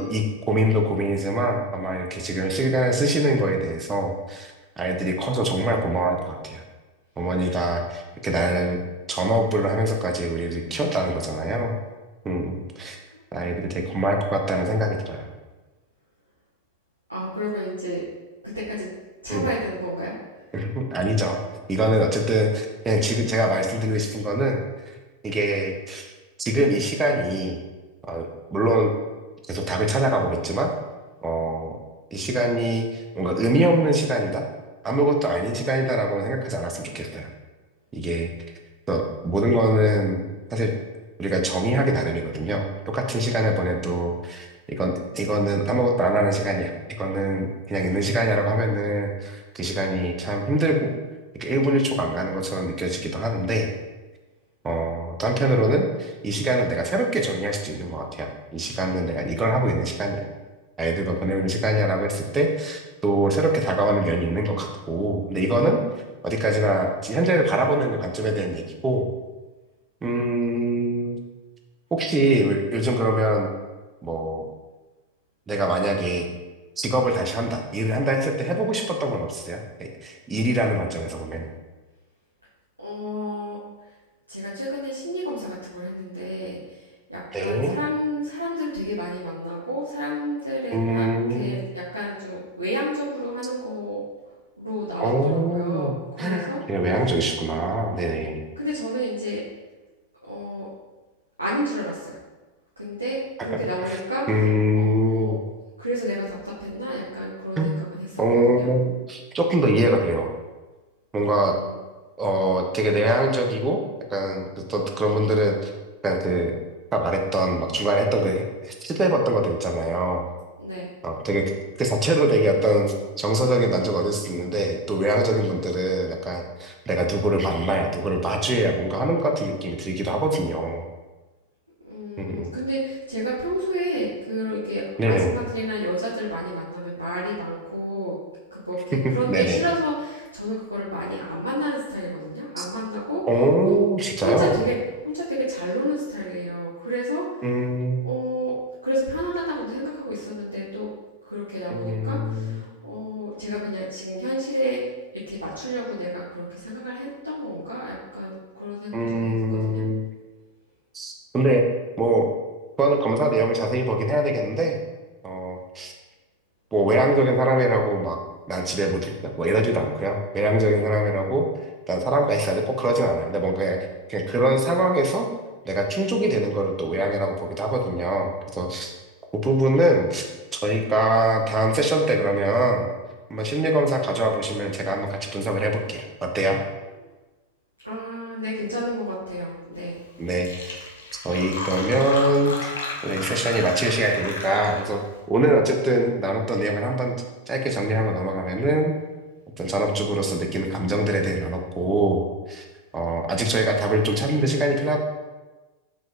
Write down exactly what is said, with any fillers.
이 고민도 고민이지만 아마 이렇게 지금 시간을 쓰시는 거에 대해서 아이들이 커서 정말 고마워할 것 같아요. 어머니가 이렇게 나를 전업을 하면서까지 우리를 키웠다는 거잖아요. 음, 아이들이 되게 고마워할 것 같다는 생각이 들어요. 아, 그러면 이제 그때까지 참아야 음. 되는 건가요? 아니죠. 이거는 어쨌든 그냥 지금 제가 말씀드리고 싶은 거는 이게 지금 이 시간이 어, 물론 계속 답을 찾아가고 있지만 어, 이 시간이 뭔가 의미 없는 시간이다, 아무것도 아닌 시간이다라고 생각하지 않았으면 좋겠어요. 이게 또 모든 거는 사실 우리가 정의하기 나름이거든요. 똑같은 시간을 보내도 이건 이거는 아무것도 안 하는 시간이야, 이거는 그냥 있는 시간이라고 하면은 그 시간이 참 힘들고 이렇게 일 분 일 초가 안 가는 것처럼 느껴지기도 하는데 어, 또 한편으로는 이 시간을 내가 새롭게 정의할 수도 있는 것 같아요. 이 시간은 내가 이걸 하고 있는 시간이야, 아이들과 보내고 있는 시간이야라고 했을 때 또 새롭게 다가오는 면이 있는 것 같고, 근데 이거는 어디까지나 지금 현재를 바라보는 관점에 대한 얘기고, 음, 혹시 요- 요즘 그러면 뭐 내가 만약에 직업을 다시 한다, 일을 한다 했을 때 해보고 싶었던 건 없으세요? 네, 일이라는 관점에서 보면. 어, 제가 최근에 심리 검사 같은 걸 했는데 약간 네. 사람 사람들 되게 많이 만나고 사람들이랑 그 음, 약간 좀 외향적으로 하는 거로 나오더라고요. 오, 거기서. 되게 외향적이시구나. 네네. 근데 저는 이제 어 아닌 줄 알았어요. 근데 그렇게 나오니까 어 음, 그래서 내가 답답했나? 약간 그런 생각은 했었거든요. 어, 조금 더 이해가 돼요. 뭔가 어 되게 내향적이고 약간 그- 또 그런 분들은 약간 그 아까 말했던 막 중간에 했던 그 시도해봤던 것들 있잖아요. 네. 어 되게 그, 그 자체로 되게 어떤 정서적인 만족을 얻을 수 있는데, 또 외향적인 분들은 약간 내가 누구를 만나야, 누구를 마주해야 뭔가 하는 것 같은 느낌이 들기도 하거든요. 음, 음, 음. 근데 제가 평소에 그렇게 네네. 아줌마들이나 여자들 많이 만나면 말이 많고 그거 이렇게 그런 게 네네. 싫어서 저는 그거를 많이 안 만나는 스타일이거든요. 안 만나고 혼, 오, 혼자 되게 진짜요? 혼자 되게 잘 노는 스타일이에요. 그래서 음, 어 그래서 편안하다고 생각하고 있었는데 또 그렇게 나오니까 음, 어 제가 그냥 지금 현실에 이렇게 맞추려고 내가 그렇게 생각을 했던 건가? 약간 그런 생각도 좀 했거든요. 음. 근데 뭐 그거는 검사 내용을 자세히 보긴 해야 되겠는데 어 뭐 외향적인 사람이라고 막 난 집에 못 있다 뭐 이러지도 않고요. 외향적인 사람이라고 난 사람과 있어야 돼 꼭 그러진 않아요. 근데 뭔가 그냥 그런 상황에서 내가 충족이 되는 거를 또 외향이라고 보기도 하거든요. 그래서 그 부분은 저희가 다음 세션 때 그러면 한번 심리 검사 가져와 보시면 제가 한번 같이 분석을 해볼게요. 어때요? 아, 네, 괜찮은 것 같아요. 네. 네. 저희 그러면 오늘 이 세션이 마칠 시간이 되니까, 그래서 오늘 어쨌든 나눴던 내용을 한번 짧게 정리하고 넘어가면은 어떤 전업주부로서 느끼는 감정들에 대해 나눴고, 어, 아직 저희가 답을 좀 찾는 데 시간이 필요할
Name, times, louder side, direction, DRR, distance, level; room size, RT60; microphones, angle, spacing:
voice 1, 0.0-6.6 7.2-8.8 9.1-11.7 12.2-13.0 13.3-15.3 19.3-19.5 20.5-21.4 21.7-25.0 25.2-26.1 26.4-27.6 28.1-28.9 29.5-30.7 31.2-31.8 32.1-34.4 34.8-37.3 37.9-38.3 38.9-40.2 40.5-40.7 41.2-46.7 47.0-50.9 51.3-53.7 54.6-60.2 60.8-65.8 66.2-69.1 70.0-71.2 71.9-73.5 74.0-74.4 75.5-76.3 76.8-81.5 87.3-87.8 90.7-91.6 95.0-98.4 103.4-103.5 103.8-104.0 104.3-105.4 107.6-107.7 108.2-110.3 111.1-111.6 112.2-113.8 114.1-115.7 116.0-116.5 116.9-120.3 121.0-121.5 121.8-130.8 132.2-132.5 135.0-135.4 139.0-139.6 142.6-142.7 143.3-144.6 147.4-148.0 151.7-152.7 158.9-160.1 160.9-161.7 162.0-162.3 162.8-164.8 165.2-165.9 166.7-168.2 168.5-169.1 169.4-171.5 171.9-173.8 174.1-175.3 175.7-178.9 179.3-180.2 180.5-182.9 183.3-186.6 190.2-190.9 191.2-192.7 193.0-195.0 195.3-197.1 197.5-198.9 199.6-202.6 202.9-205.0, right 1 dB, 20° right, 2 dB, 0.6 m, -23 dB
voice 2, 17.1-18.0 18.5-18.9 19.2-20.1 82.8-83.6 84.3-91.1 91.3-94.0 94.6-95.9 96.2-97.1 98.6-99.4 100.3-100.7 101.4-102.2 102.8-105.3 105.8-108.7 111.2-111.8 120.6-120.9 131.8-138.2 138.5-143.8 144.2-144.8 145.0-147.6 148.0-148.5 148.8-150.9 151.2-154.8 155.1-159.8 187.8-190.0, equal, 85° right, -5 dB, 0.7 m, -29 dB
Fill (with liquid), 190.0-190.1 190.3-195.1, left 3 dB, 70° left, 0.6 m, -33 dB
4.8 x 3.8 x 2.5 m, 1.2 s
figure-of-eight pair, 90°, 0 cm